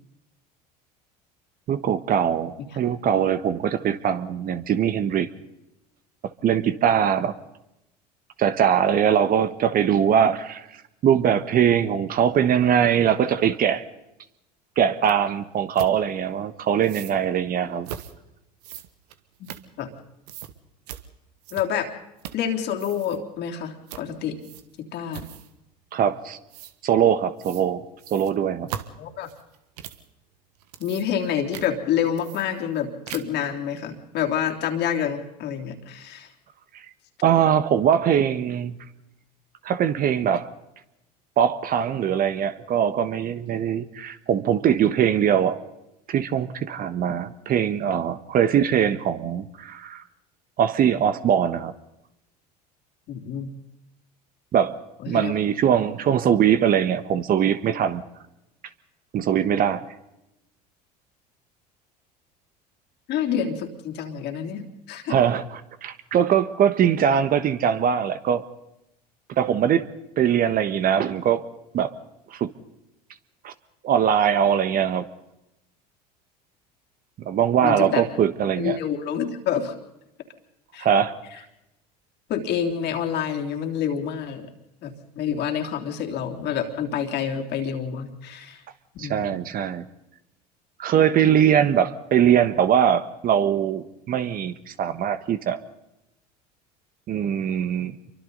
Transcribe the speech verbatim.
ยุคเก่าๆถ้ายุคเก่าเลยผมก็จะไปฟังอย่างจิมมี่เฮนดริกแบบเล่นกีตาร์แบบจ๋าๆเลยแล้วเราก็จะไปดูว่ารูปแบบเพลงของเขาเป็นยังไงเราก็จะไปแกะแกะตามของเขาอะไรเงี้ยว่าเขาเล่นยังไงอะไรเงี้ยครับแล้วแบบเล่นโซโล่ไหมคะปกติกีตาร์ครับโซโล่ครับโซโล่โซโล่ด้วยครับโอ้แบบมีเพลงไหนที่แบบเร็วมากๆจนแบบฝึกนานไหมคะแบบว่าจำยากจังอะไรเงี้ยอ่าผมว่าเพลงถ้าเป็นเพลงแบบป๊อปพังหรืออะไรเงี้ยก็ก็ไม่ไม่ได้ผมผมติดอยู่เพลงเดียวอะที่ช่วงที่ผ่านมาเพลงเอ่อ Crazy Train ของ Ozzy Osbourne นะครับอืมแบบมันมีช่วงช่วงสวีปอะไรเงี้ยผมสวีปไม่ทันผมสวีปไม่ได้ห้าเดือนฝึกจริงจังเหมือนกันนะเนี่ยฮะก็ก็ก็จริงจังก็จริงจังบ้างแหละก็แต่ผมไม่ได้ไปเรียนอะไรอย่างงี้นะผมก็แบบฝึกออนไลน์เอาอะไรเงี้ยครับแบบว่างๆเรามันจะแบบก็ฝึกอะไรเงี้ยเร็วแล้วมันจะแบบฮะฝึกเองในออนไลน์อะไรเงี้ยมันเร็วมากแบบไม่ถึงว่าในความรู้สึกเรามันแบบมันไปไกลมันไปเร็วมากอืมใช่ใช่ เคยไปเรียนแบบไปเรียนแต่ว่าเราไม่สามารถที่จะอืม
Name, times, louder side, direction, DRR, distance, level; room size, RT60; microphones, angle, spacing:
voice 1, 1.7-5.3 6.4-7.3 8.4-10.6 11.0-13.8 14.8-17.9 25.9-26.4 26.8-27.8 28.1-28.7 37.2-38.8 39.6-40.5 41.4-45.6 46.1-50.0 50.6-51.7 54.5-54.7 55.1-58.0 59.1-59.8 65.1-68.4 69.4-69.8 70.2-71.4 71.7-71.9 72.3-72.5 73.4-73.5 73.8-75.1 77.2-78.8 80.8-81.2 89.0-89.9 90.8-95.6 97.1-98.0, right 9 dB, 45° right, 11 dB, 1.4 m, -21 dB
Sliding Placing Putting Down Playing Card Cards, 15.1-15.2 15.8-16.0 16.8-17.2 17.8-18.1 18.6-20.0 20.3-20.5 20.9-21.0 21.4-21.9 22.2-22.5 22.7-23.2 23.9-24.1 24.4-24.8 25.1-25.6 26.5-26.7 27.4-27.7 28.0-30.1 30.6-31.3 31.5-31.7 32.2-32.8 33.1-33.5, right 11 dB, 70° right, 1.6 m, -39 dB
voice 2, 21.5-21.9 22.3-24.4 24.8-25.2 29.0-29.3 30.8-36.3 53.1-53.5 55.0-55.3 63.1-65.1 77.6-78.0 78.6-79.7 80.7-80.9 82.3-84.5 84.8-88.6 88.9-89.3, left 8 dB, 55° left, 3 dB, 3.3 m, -28 dB
28.0 x 24.0 x 4.1 m, 0.89 s
hypercardioid pair, 75°, 21 cm